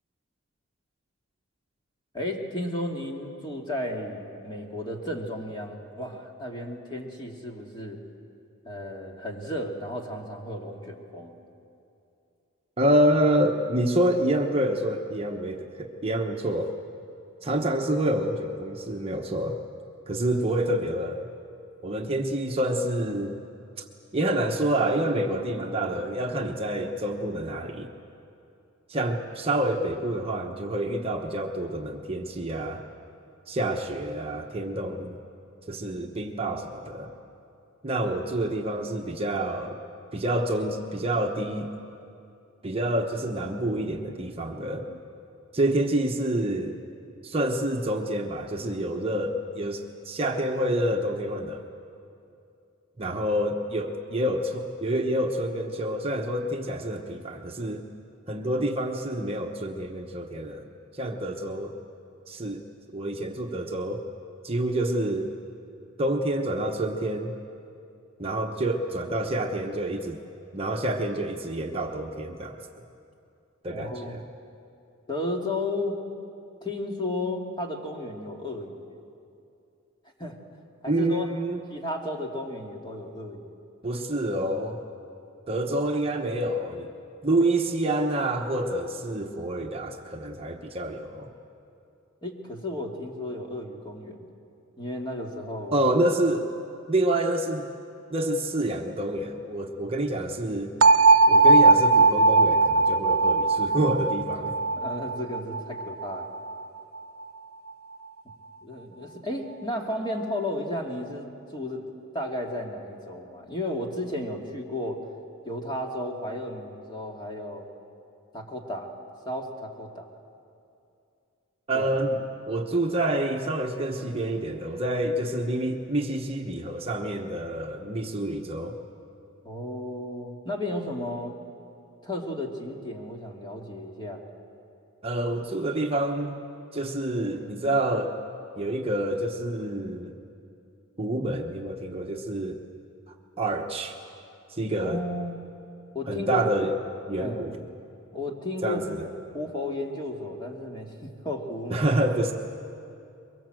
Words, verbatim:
哎，听说您住在美国的正中央，哇，那边天气是不是呃很热，然后常常会有龙卷风？呃，你说一样对，说一样没一样错，常常是会有龙卷风是没有错，可是不会特别热。我们天气算是也很难说啊，因为美国地蛮大的，要看你在中部的哪里。像稍微北部的话，你就会遇到比较多的冷天气啊，下雪啊，天冻，就是冰雹什么的。那我住的地方是比较比较中比较低，比较就是南部一点的地方的，所以天气是算是中间吧，就是有热，有夏天会热，冬天会冷，然后有也有春，也也有春跟秋，虽然说听起来是很平凡，可是很多地方是没有春天跟秋天的。像德州是，我以前住德州，几乎就是冬天转到春天，然后就转到夏天，就一直，然后夏天就一直延到冬天这样子的感觉。哦，德州听说它的公园有鳄鱼，还是说嗯，其他州的公园也都有鳄鱼？不是哦，德州应该没有，路易斯安那或者是佛罗里达可能才比较有。诶，可是我有听说有鳄鱼公园，因为那个时候，哦，那是另外那是那是饲养的公园。我我跟你讲的是，我跟你讲的是普通公园，可能就会有鳄鱼出没的地方。呃，这个是太可怕了。呃，是哎，那方便透露一下您是住是大概在哪一州吗？因为我之前有去过犹他州、怀俄明州，还有 Dakota、South Dakota。呃，我住在稍微更西边一点的，我在就是密密密西西比河上面的密苏里州。哦，那边有什么特殊的景点？我想了解一下。呃，我住的地方就是你知道有一个就是湖门，你有没有听过？就是 Arch，是一个哦，我很听过湖，大的圆嗯，弧，我听过湖这样子。湖佛研究所，但是没听过湖门。不是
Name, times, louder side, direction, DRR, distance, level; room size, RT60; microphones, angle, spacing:
voice 1, 2.1-8.0 8.6-11.4 73.7-74.2 75.1-76.0 76.6-79.0 80.2-80.4 80.8-81.3 81.7-83.5 92.2-94.3 94.8-95.9 104.8-106.3 108.6-111.9 112.1-115.0 115.5-117.7 118.3-118.9 119.3-120.1 121.7-121.9 129.4-131.4 132.0-134.3 144.8-145.3 145.9-146.4 147.2-147.5 148.1-148.8 149.3-151.9, left 1 dB, 20° left, 1 dB, 2.3 m, -33 dB
voice 2, 12.8-16.7 17.4-19.6 20.1-21.2 21.8-23.4 24.1-27.9 28.9-32.8 33.5-35.1 35.7-37.1 37.8-39.8 40.1-41.7 42.6-45.0 45.5-46.8 47.2-51.7 53.0-57.8 58.3-61.8 62.3-62.6 62.9-64.0 64.4-65.3 66.0-67.3 68.2-70.2 70.5-72.6 73.6-74.3 80.9-81.6 83.8-84.8 85.5-86.9 87.2-91.3 95.7-96.4 96.9-97.7 98.1-100.7 101.3-104.6 121.7-128.8 135.0-136.4 136.7-138.1 138.6-140.1 141.0-142.6 143.4-144.0 144.5-145.0 146.1-146.7 147.1-147.7 148.6-149.1 151.7-152.3, right 1 dB, 30° right, 2 dB, 1.1 m, -27 dB
sound 1, 100.8-106.6, right 3 dB, 80° right, 0.7 m, -19 dB
23.0 x 23.0 x 7.7 m, 2.6 s
head